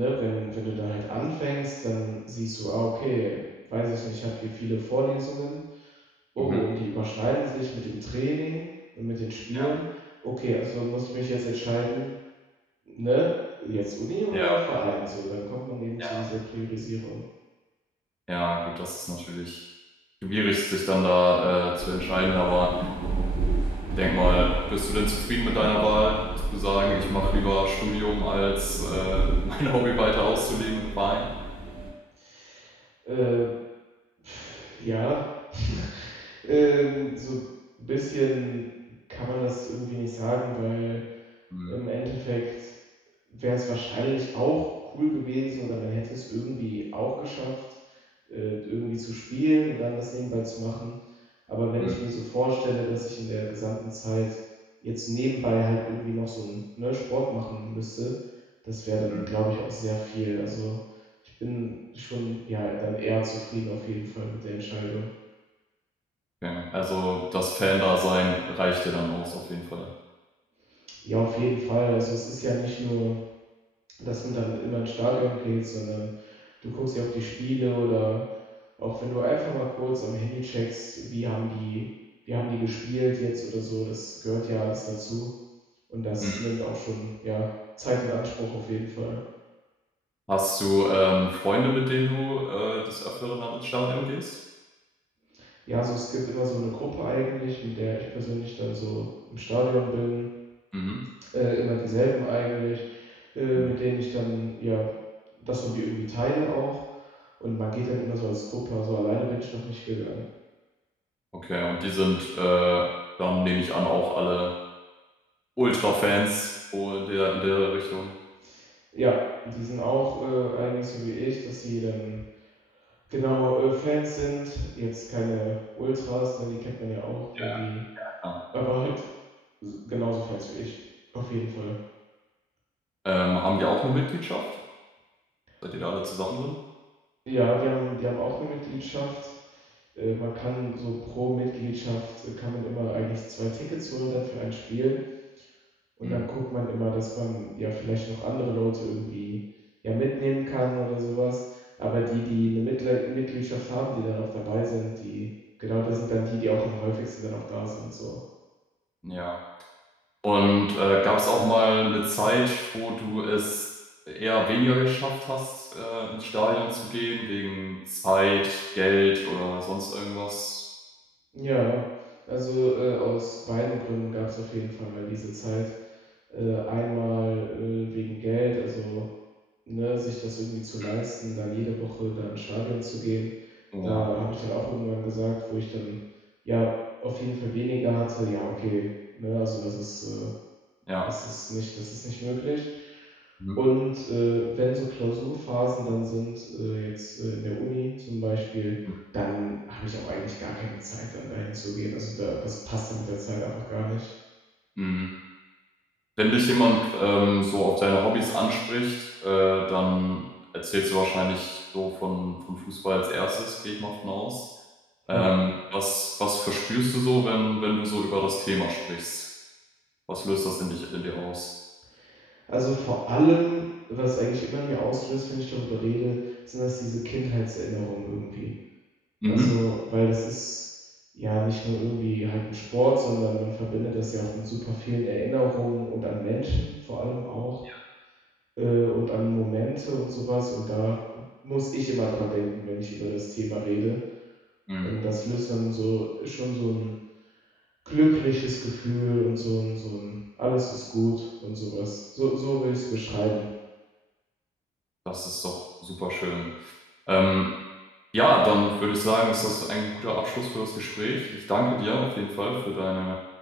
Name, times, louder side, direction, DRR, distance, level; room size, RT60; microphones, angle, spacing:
voice 1, 0.0-3.4 3.7-5.6 6.4-8.7 8.9-12.1 12.9-13.3 13.6-17.2 32.2-32.7 33.1-33.5 34.2-37.4 37.8-38.7 39.1-41.0 41.7-42.7 43.4-47.5 48.3-50.9 51.5-54.4 54.8-58.1 58.6-60.8 61.4-65.1 71.0-73.2 74.0-78.2 78.8-81.9 82.3-85.3 85.9-87.5 87.8-89.2 95.4-100.3 101.3-105.0 105.4-110.2 118.4-118.7 118.9-119.2 119.4-122.2 123.1-127.8 128.5-128.9 129.6-130.7 131.1-131.7 137.3-139.3 140.0-145.0 145.4-145.5 146.0-149.4 149.8-151.4 151.8-155.3 155.6-158.2 171.3-171.8 172.3-175.6 176.3-179.1 179.7-183.3 183.8-186.0 186.4-186.7 187.0-188.9 189.1-190.3 191.0-193.1 193.6-198.7 199.1-204.1 215.1-215.2 222.0-228.5 229.3-230.7 231.1-237.6 238.6-244.0 244.8-246.9 247.9-253.5, right 1 dB, 45° right, -4 dB, 0.7 m, -28 dB
voice 2, 18.3-19.6 20.2-22.9 24.0-26.2 26.5-31.3 41.5-41.8 51.8-51.9 59.1-59.3 66.4-69.9 86.2-86.4 90.3-94.4 100.7-101.0 103.6-103.7 111.4-112.9 113.2-114.5 115.6-118.1 127.3-127.6 128.0-128.3 133.0-134.4 135.6-136.6 146.0-146.3 159.0-159.4 160.2-163.6 164.1-170.6 180.8-180.9 183.7-184.0 190.9-191.1 193.4-193.6 204.8-205.1 206.2-210.2 210.6-212.4 212.7-214.4 215.1-219.2 220.1-221.5 229.2-229.5 237.6-237.8 244.7-244.9 255.1-256.7 257.1-257.5 258.1-263.1, equal, 5° left, -6 dB, 0.3 m, -25 dB
sound 1, 21.8-31.9, right 2 dB, 90° right, 0.5 m, -29 dB
2.8 x 2.0 x 2.3 m, 1.2 s
cardioid pair, 115°, 15 cm